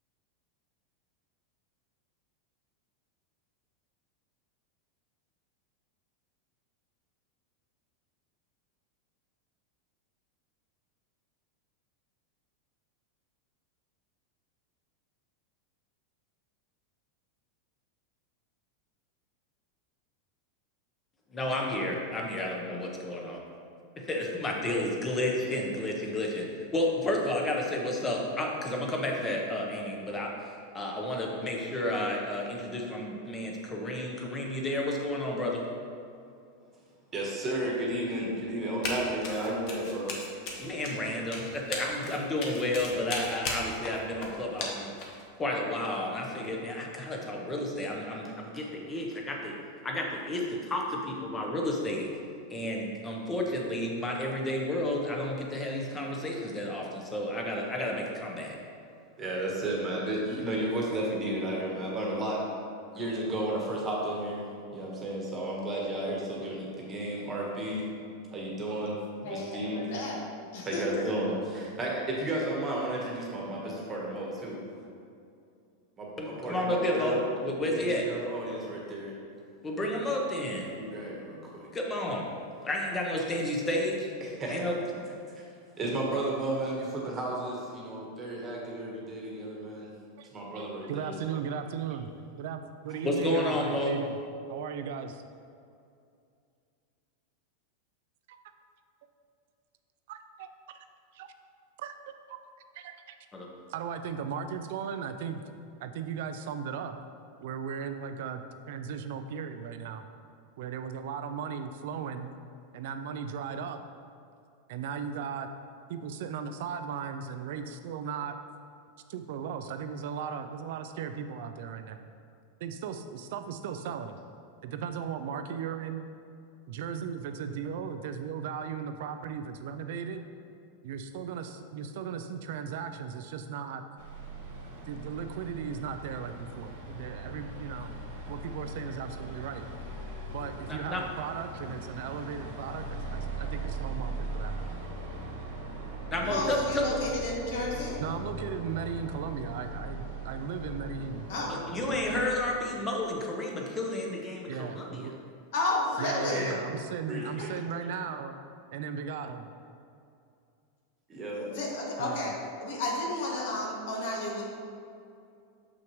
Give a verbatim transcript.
No, I'm here. I'm here. I don't know what's going on. My deal is glitching, glitching, glitching. Well, first of all, I gotta say what's up, because I'm gonna come back to that, uh, Amy. But I, uh, I want to make sure I uh, introduce my man Kareem. Kareem, you there? What's going on, brother? Yes, sir. Good evening. Good evening. Oh, man, man. Man, random. I'm, I'm doing well, but I, I obviously I've been on Clubhouse quite a while, and I figured, man, I gotta talk real estate. I'm, I'm, I'm getting the itch. I got the, I got the itch to talk to people about real estate, and unfortunately, in my everyday world, I don't get to have these conversations that often. So I gotta, I gotta make a comeback. Yeah, that's it, man. But, you know, your voice is definitely needed out here, man. I learned a lot years ago when I first hopped on here. You know what I'm saying? So I'm glad you're out here still doing the game. R B, how you doing? Miss Steve, how you guys doing? I, if you guys don't mind, I want to introduce my, my business partner, Mo, too. My, my partner, Come on up there, Mo. Where's he at? Oh, he's right there. Well, bring him up then. Right, real quick. Come on. I ain't got no stagey stage. Ain't no... It's my brother, Mo, man. We flipping houses, you know, very active every day together, man. It's my brother right Good there. afternoon, good afternoon. Good afternoon. Good What's evening, going on, Mo? How are you guys? How do I think the market's going? I think I think you guys summed it up. Where we're in like a transitional period right now, where there was a lot of money flowing, and that money dried up, and now you got people sitting on the sidelines, and rates still not super low. So I think there's a lot of there's a lot of scared people out there right now. I think still stuff is still selling. It depends on what market you're in. Jersey, if it's a deal, if there's real value in the property, if it's renovated, you're still gonna you're still gonna see transactions. It's just not the, the liquidity is not there like before. They're every you know what people are saying is absolutely right. But if you have a product and it's an elevated product, I think it's no market for that. Now, Mo, tell, tell, located in Jersey? No, I'm located in Medellin, Colombia. I I, I live in Medellin. Oh. You ain't heard R B Mo and Kareem are killing in the game in yeah. Colombia. Oh, really? Yeah, I'm sitting I'm sitting right now in Envigado. Yeah. Okay. We, I didn't want to, um, oh, now you,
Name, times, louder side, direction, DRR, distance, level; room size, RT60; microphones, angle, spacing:
voice 1, 21.3-23.4 24.0-35.6 40.6-44.9 45.4-49.6 49.8-52.1 52.5-58.6 76.2-78.1 79.6-80.7 81.7-82.3 82.6-84.1 84.5-84.8 93.0-94.1 103.3-103.5 140.7-141.0 146.1-147.0 151.5-155.1, left 1 dB, 15° left, 0 dB, 0.9 m, -31 dB
voice 2, 37.1-40.2 41.0-41.1 59.2-62.4 62.9-67.9 68.3-69.0 69.2-69.9 70.6-74.6 76.0-77.2 77.6-79.2 80.7-81.7 84.2-84.7 85.3-85.4 85.8-89.9 90.3-91.1 156.0-156.4 157.1-157.6 161.1-161.5, right 1 dB, 20° right, -3 dB, 1.2 m, -33 dB
Run, 38.8-39.0 39.2-45.2, left 3 dB, 50° left, 1.1 m, -36 dB
voice 3, 69.2-70.2 70.5-71.0 146.2-148.0 151.3-151.6 155.5-156.6 161.4-162.3 162.6-164.5, left 2 dB, 75° left, -1 dB, 1.4 m, -32 dB
voice 4, 90.6-92.1 92.4-94.2 94.5-95.2 98.3-98.4 100.1-100.5 101.1-101.3 101.8-101.9 102.3-102.4 102.7-103.2 103.7-105.4 105.8-107.0 107.4-110.0 110.6-112.3 112.7-113.8 114.7-115.5 115.9-118.4 119.1-122.0 122.6-124.2 124.6-126.0 126.7-130.3 130.8-133.8 134.9-137.9 138.3-139.6 140.3-144.5 148.0-151.3 154.4-155.1 156.0-158.4 158.7-159.5 162.0-162.3, right 7 dB, 65° right, 8 dB, 0.4 m, -37 dB
sound 1, 134.0-152.3, right 2 dB, 85° right, 1.5 m, -39 dB
6.3 x 5.9 x 3.1 m, 2.5 s
supercardioid pair, 150°, 0 cm